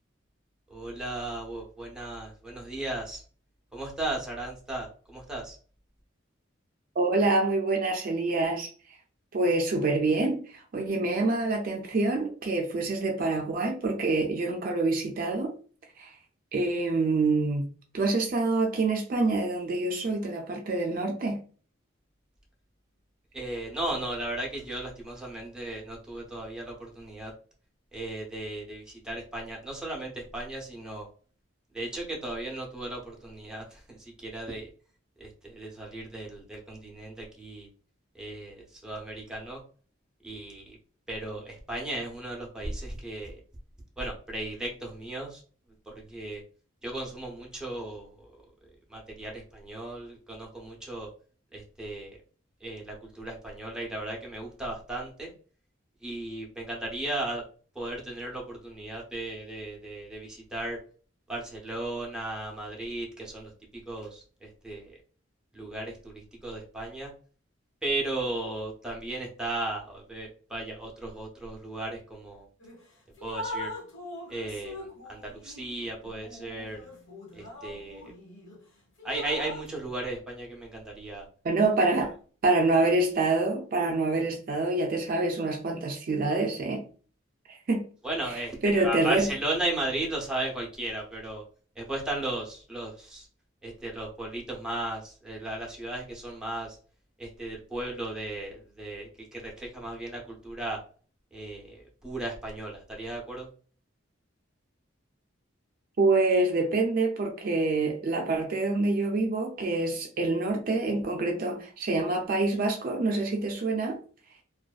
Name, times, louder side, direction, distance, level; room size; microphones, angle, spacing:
voice 1, 0.7-3.2 3.7-5.6 23.3-27.3 27.9-31.1 31.7-34.7 35.2-37.7 38.1-39.6 40.2-40.8 41.1-43.4 44.0-45.4 45.9-46.4 46.8-48.4 48.9-51.1 51.5-52.1 52.6-55.3 56.0-57.4 57.7-60.8 61.3-63.5 63.9-65.0 65.5-67.1 67.8-72.5 73.2-73.7 74.3-76.9 77.3-78.0 79.0-81.3 88.0-91.4 91.8-93.3 93.6-96.8 97.2-100.8 101.3-103.5, right 1 dB, 5° right, 0.6 m, -36 dB
voice 2, 7.0-8.7 9.3-15.5 16.0-16.2 16.5-21.4 81.4-82.1 82.4-86.9 87.5-87.8 88.3-89.3 106.0-114.0, right 2 dB, 45° right, 0.4 m, -26 dB
Drip, 72.6-72.8 73.2-78.6 79.0-79.7, left 2 dB, 90° left, 1.1 m, -41 dB
2.5 x 2.3 x 2.3 m
head